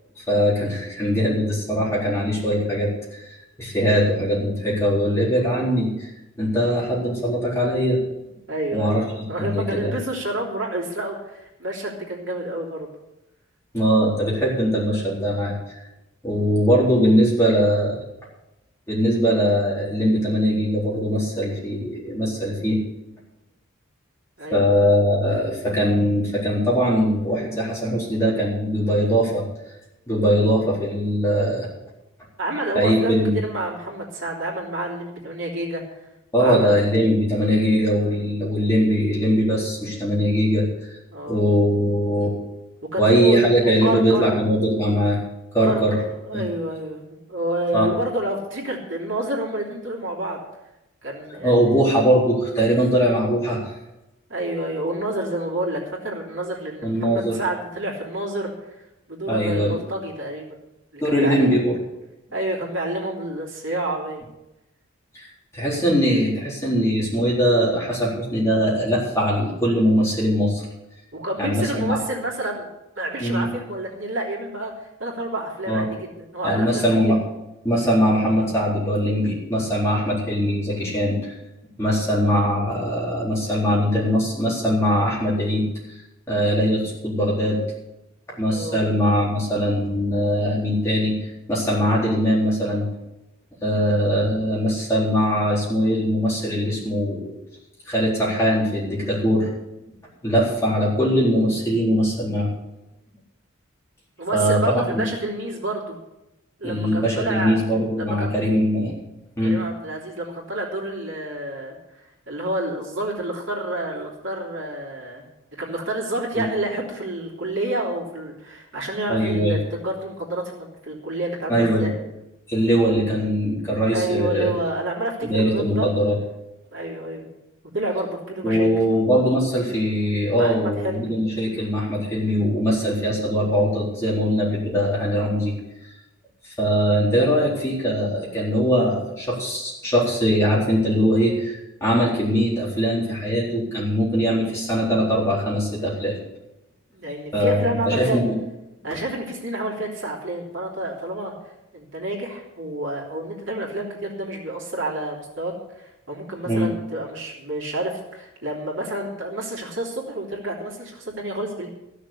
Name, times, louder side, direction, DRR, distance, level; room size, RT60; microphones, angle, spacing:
voice 1, 0.2-6.1 6.4-8.0 8.7-9.0 9.4-10.0 13.7-15.8 16.2-18.0 18.9-22.8 24.5-29.4 30.1-31.7 32.7-33.4 36.3-41.0 41.3-42.4 43.0-45.2 45.5-46.0 46.3-46.4 47.7-47.9 51.4-53.6 56.8-57.4 59.3-59.8 61.0-61.8 65.1-65.3 65.5-70.6 71.4-72.0 73.2-73.5 75.7-75.9 76.4-77.2 77.6-81.3 81.8-86.0 86.3-87.6 88.4-92.9 93.6-97.4 97.9-99.5 100.2-102.5 104.3-105.0 106.6-109.0 109.4-109.6 116.3-116.4 119.1-119.6 121.5-121.9 122.5-124.5 125.2-126.2 128.4-135.5 136.4-146.2 147.3-148.3 156.5-156.7, equal, 15° left, -6 dB, 4.1 m, -21 dB
voice 2, 8.5-12.9 24.4-24.7 32.4-36.1 36.4-36.8 41.1-41.4 42.8-44.3 45.6-50.4 51.0-51.7 54.3-58.8 59.1-60.5 60.9-61.5 62.3-64.3 71.1-72.7 73.0-74.7 75.0-76.9 88.3-88.8 104.2-106.0 106.6-107.6 108.0-108.4 109.4-111.8 112.3-115.3 115.6-121.9 123.9-125.9 126.7-127.3 127.7-128.7 130.3-131.2 146.9-148.2 148.8-151.3 151.7-161.7, right 1 dB, 60° right, -2 dB, 3.2 m, -29 dB
15.0 x 6.7 x 8.5 m, 0.94 s
head